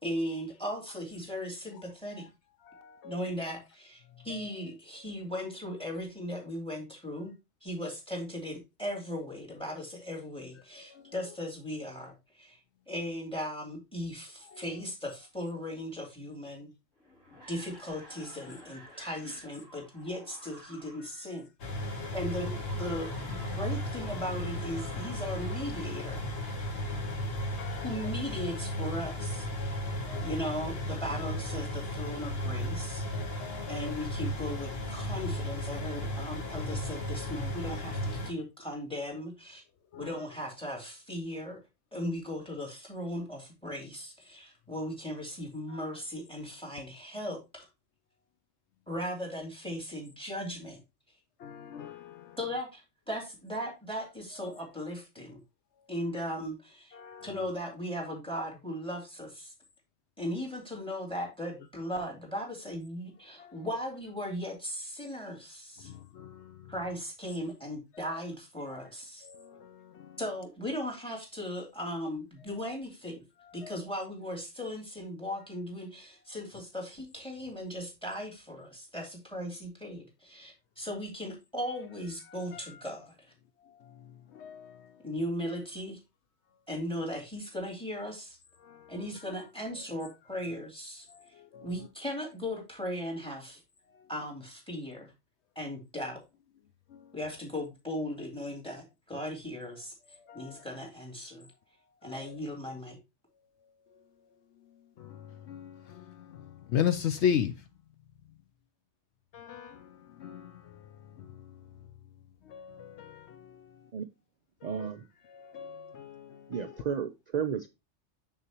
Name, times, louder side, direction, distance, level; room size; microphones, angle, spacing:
voice 1, 0.0-2.3 3.0-7.3 7.6-12.6 12.9-16.7 17.5-21.4 22.1-26.2 27.8-29.7 30.2-39.6 40.0-41.6 41.9-47.7 48.9-50.8 52.4-55.4 55.9-56.9 57.2-59.5 60.2-65.9 66.7-69.2 70.2-73.2 73.5-83.3 85.0-86.0 86.7-88.4 88.9-91.1 91.6-93.6 94.1-95.1 95.6-96.2 97.1-99.9 100.3-101.5 102.0-103.0, equal, 5° left, 2.7 m, -37 dB
voice 2, 2.7-3.1 27.6-27.8 29.6-30.3 33.1-33.8 39.9-40.1 51.4-52.3 57.0-57.3 63.4-63.5 65.8-66.3 69.3-69.7 70.0-70.1 73.6-73.7 84.4-84.8 88.7-88.8 91.5-91.7 100.3-100.6 102.1-102.2 105.0-107.5 109.3-109.8 110.2-110.5 112.5-113.4 115.4-116.4, left 8 dB, 70° left, 0.8 m, -35 dB
sound 1, 16.9-21.2 22.5-25.6, equal, 85° left, 4.9 m, -52 dB
sound 2, 21.6-38.3, left 1 dB, 55° left, 1.4 m, -35 dB
voice 3, 114.6-115.0 116.5-117.7, right 7 dB, 65° right, 0.4 m, -33 dB
6.6 x 6.6 x 2.9 m
omnidirectional pair, 1.3 m